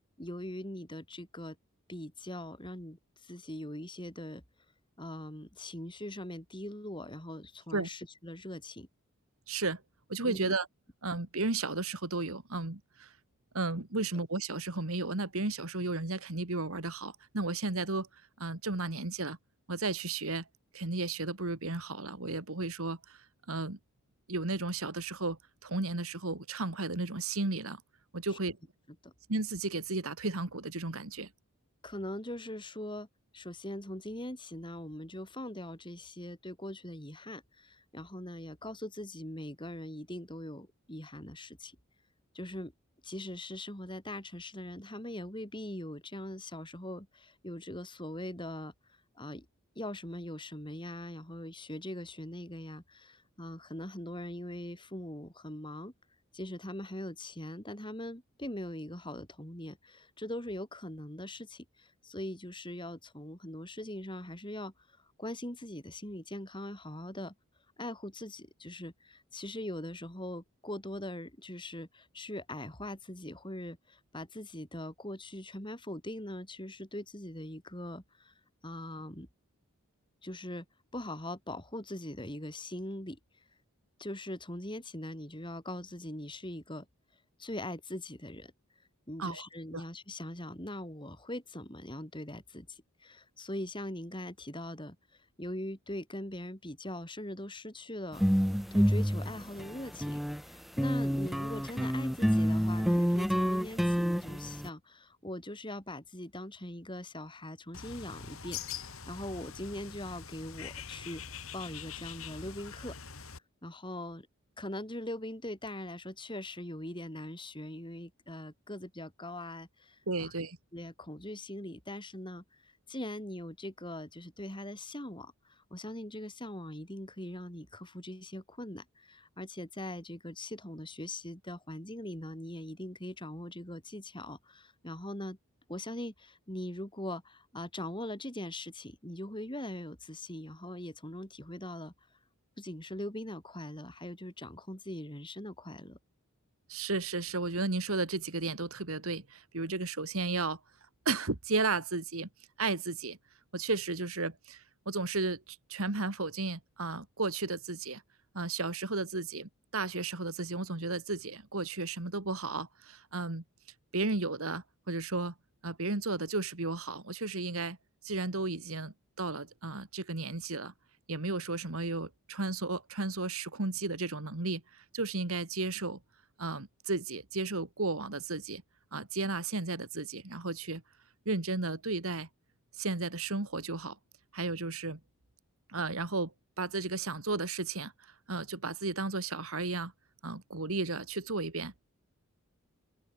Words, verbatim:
由于你的这个比较，让你自己有一些的，呃，情绪上面低落，然后从而对。失去了热情。是，我就会觉嗯。得，嗯，别人小的时候都有，嗯，嗯，为什么我小时候没有？那别人小时候有，人家肯定比我玩儿得好，那我现在都，呃，这么大年纪了，我再去学，肯定也学得不如别人好了。我也不会说，呃，有那种小的时候，童年的时候畅快的那种心理了，我就会是的是的。先自己给自己打退堂鼓的这种感觉。可能就是说，首先从今天起呢，我们就放掉这些对过去的遗憾，然后呢，也告诉自己每个人一定都有遗憾的事情。就是即使是生活在大城市的人，他们也未必有这样小时候有这个所谓的，呃，要什么有什么呀，然后学这个学那个呀。呃，可能很多人因为父母很忙，即使他们很有钱，但他们并没有一个好的童年，这都是有可能的事情。所以就是要从很多事情上，还是要关心自己的心理健康，要好好地爱护自己。就是其实有的时候过多地就是去矮化自己，或者把自己的过去全盘否定呢，其实是对自己的一个，呃，就是不好好保护自己的一个心理。就是从今天起呢，你就要告诉自己，你是一个最爱自己的人。你哦，就是好的。你要去想想，那我会怎么样对待自己。所以像您刚才提到的，由于对跟别人比较，甚至都失去了对追求爱好的热情，那你如果真的爱自己的话，你可以从今天起你就想，我就是要把自己当成一个小孩重新养一遍，然后我今天就要给我去报一个这样的溜冰课。然后可能就是溜冰对大人来说确实有一点难学，因为，呃，个子比较高啊，啊，对对。一些恐惧心理。但是呢，既然你有这个就是对它的向往，我相信这个向往一定可以让你克服这些困难。而且在这个系统的学习的环境里呢，你也一定可以掌握这个技巧。然后呢，我相信你如果，呃，掌握了这件事情，你就会越来越有自信，然后也从中体会到了不仅是溜冰的快乐，还有就是掌控自己人生的快乐。是是是，我觉得您说的这几个点都特别对。比如这个首先要接纳自己、爱自己。我确实就是我总是全全盘否定，啊，过去的自己，啊，小时候的自己、大学时候的自己，我总觉得自己过去什么都不好。嗯，别人有的，或者说，呃，别人做的就是比我好。我确实应该既然都已经到了，呃，这个年纪了，也没有说什么有穿梭穿梭时空机的这种能力，就是应该接受，呃，自己，接受过往的自己，啊，接纳现在的自己，然后去认真地对待现在的生活就好。还有就是，呃，然后把自己这个想做的事情，呃，就把自己当作小孩儿一样，啊，鼓励着去做一遍。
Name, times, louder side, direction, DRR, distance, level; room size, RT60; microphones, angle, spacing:
voice 1, 0.2-1.6 1.9-4.4 5.0-8.9 10.2-10.5 28.3-28.4 29.0-29.1 31.8-33.1 33.3-41.8 42.3-42.7 43.0-48.7 49.2-49.5 49.8-55.9 56.3-64.7 65.2-67.3 67.8-78.3 78.6-79.3 80.2-80.7 80.9-83.2 84.0-86.9 87.4-88.5 89.1-95.0 95.4-98.2 98.7-100.2 100.5-112.9 113.2-114.3 114.6-120.3 120.7-135.4 135.7-141.9 142.6-146.0, left 1 dB, 20° left, 5.7 m, -41 dB
voice 2, 9.5-9.8 10.1-10.7 11.0-13.1 13.5-18.1 18.4-19.4 19.7-20.4 20.7-23.2 23.5-23.8 24.3-27.8 28.1-28.6 29.3-31.3 89.2-89.5 89.7-89.8 120.1-120.6 146.7-150.6 151.1-152.3 152.6-153.2 153.5-158.0 158.3-163.4 163.9-165.3 165.6-167.8 168.0-170.7 171.1-176.0 176.4-178.6 178.9-180.8 181.3-182.3 182.8-184.0 184.3-185.0 185.7-187.9 188.3-189.9 190.2-191.8, right 3 dB, 70° right, 2.0 m, -34 dB
sound 1, 98.1-100.4 100.8-104.7, equal, ahead, 0.6 m, -28 dB
Bird, 107.7-113.4, left 7 dB, 70° left, 2.9 m, -44 dB
open air
head